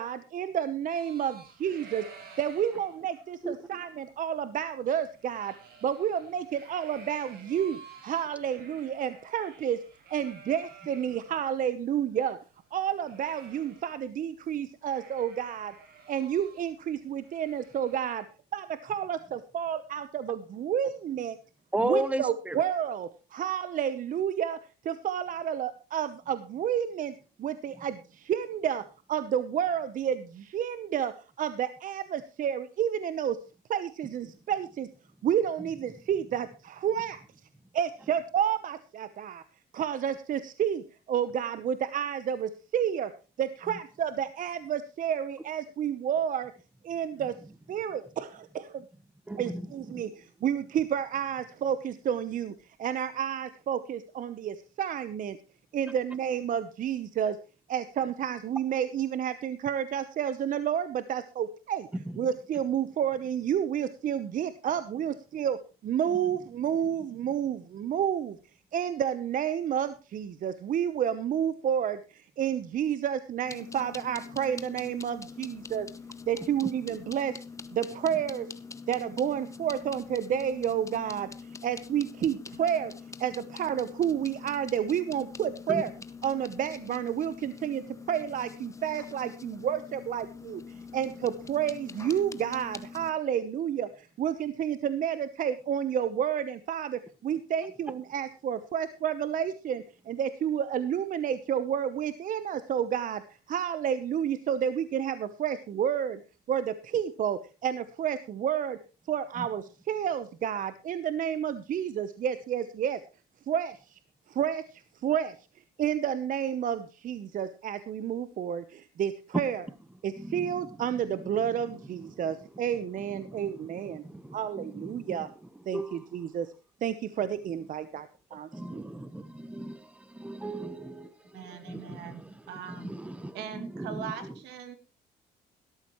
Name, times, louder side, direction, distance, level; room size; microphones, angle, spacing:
voice 1, 0.0-2.1 2.4-5.5 5.8-9.8 10.1-12.4 12.7-15.7 16.1-18.2 18.5-21.4 21.8-24.6 24.8-33.4 33.7-34.9 35.2-37.2 37.7-39.4 39.7-43.1 43.4-46.5 46.8-47.4 47.7-48.8 49.4-52.5 52.8-55.4 55.7-57.4 57.7-61.9 62.2-68.4 68.7-75.9 76.3-77.4 77.7-78.5 78.9-81.3 81.6-82.9 83.2-85.9 86.2-90.6 90.9-103.2 103.5-106.2 106.5-108.8 109.1-113.0 113.5-114.0 114.3-115.3 115.8-119.6 120.0-124.0 124.3-125.3 125.7-126.5 126.8-128.8, right 9 dB, 50° right, 0.9 m, -30 dB
sound 1, 0.9-11.3 11.7-11.8 12.0-14.2 14.4-14.6 14.8-18.0, right 6 dB, 70° right, 4.8 m, -53 dB
voice 2, 21.7-22.6 49.3-49.6 49.9-50.1 61.9-62.2 66.1-66.3 76.6-76.7 85.7-85.8 90.7-90.8 109.4-109.5 120.2-120.7 121.1-121.2 121.7-121.8 122.0-122.2 123.0-123.5 123.9-125.3 125.7-126.0 128.3-134.3, right 1 dB, 10° right, 1.1 m, -36 dB
Content warning, 73.4-93.1, left 5 dB, 20° left, 0.9 m, -44 dB
voice 3, 131.3-132.9 133.3-134.8, right 8 dB, 90° right, 2.4 m, -41 dB
17.5 x 13.0 x 3.1 m
cardioid pair, 110°, 17 cm